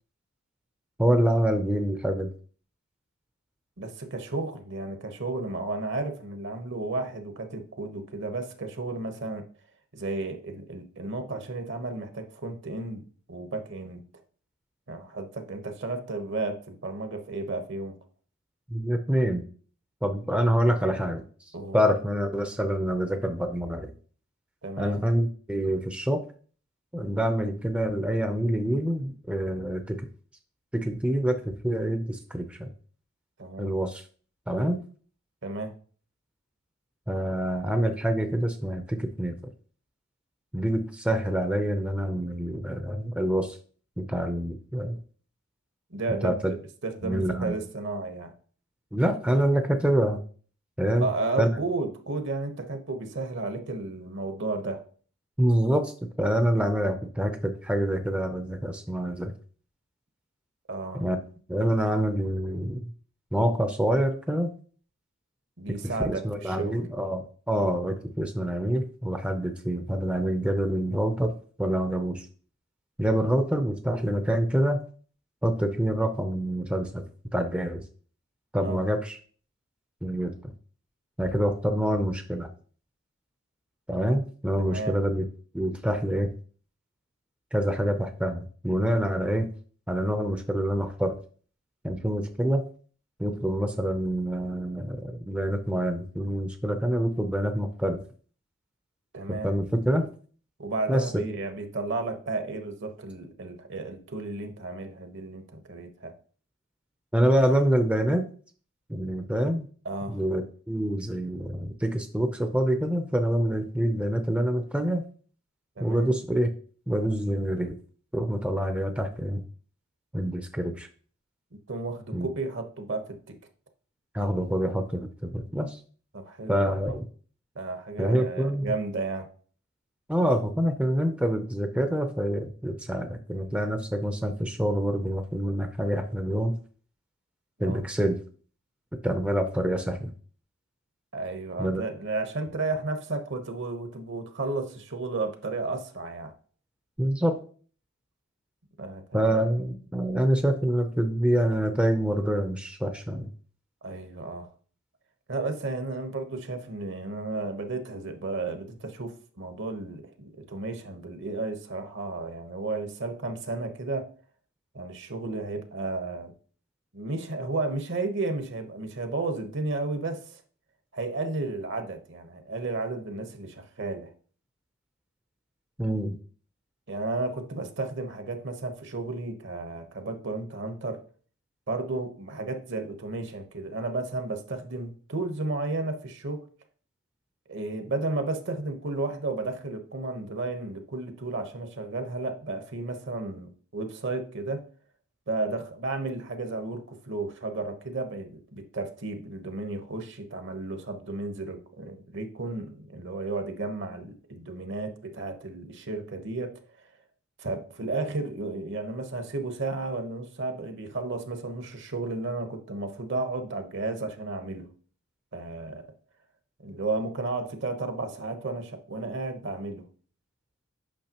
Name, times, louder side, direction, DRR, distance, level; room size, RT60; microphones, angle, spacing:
voice 1, 1.0-2.3 18.7-19.4 20.0-21.2 21.7-23.9 24.8-26.2 26.9-30.0 30.7-32.7 33.6-34.0 34.5-34.8 37.1-39.4 40.5-43.6 44.0-45.0 46.2-46.5 47.0-47.6 48.9-50.2 50.8-51.1 51.4-51.5 55.4-55.9 56.2-59.3 61.0-61.2 61.5-62.9 63.3-64.5 65.7-65.8 66.0-71.3 71.6-72.3 73.0-74.8 75.4-77.0 77.3-77.8 78.5-79.2 80.0-80.3 81.2-82.5 83.9-85.3 85.5-86.3 87.5-89.5 89.9-91.1 91.8-92.6 93.2-98.0 99.3-100.1 100.9-101.2 107.1-108.2 108.9-109.7 110.1-110.4 110.7-115.0 115.8-116.5 116.9-117.7 118.1-119.4 120.1-120.9 122.1-122.3 124.1-125.8 126.5-127.0 128.0-128.7 130.1-136.5 137.6-138.2 138.9-140.1 141.6-141.8 147.0-147.4 149.1-153.3 175.8-176.2, right 1 dB, 5° right, 5 dB, 0.5 m, -26 dB
voice 2, 3.8-9.4 9.9-14.0 14.9-18.0 21.5-21.8 24.6-25.0 33.4-33.7 35.4-35.7 45.9-46.6 46.8-48.3 51.0-54.9 60.7-61.1 65.6-66.8 78.6-78.8 84.7-85.0 99.1-99.5 100.6-106.1 109.8-110.2 115.8-116.1 121.7-123.4 126.1-126.7 127.5-129.3 137.6-137.8 141.1-146.3 148.8-149.4 153.8-154.5 155.3-164.1 164.7-166.3 166.9-170.4 170.9-174.1 176.9-181.0 181.7-186.5 187.5-194.6 195.3-206.5 207.4-214.7 215.3-215.8 216.6-219.8, right 3 dB, 60° right, 7 dB, 1.1 m, -33 dB
8.7 x 5.9 x 2.9 m, 0.43 s
head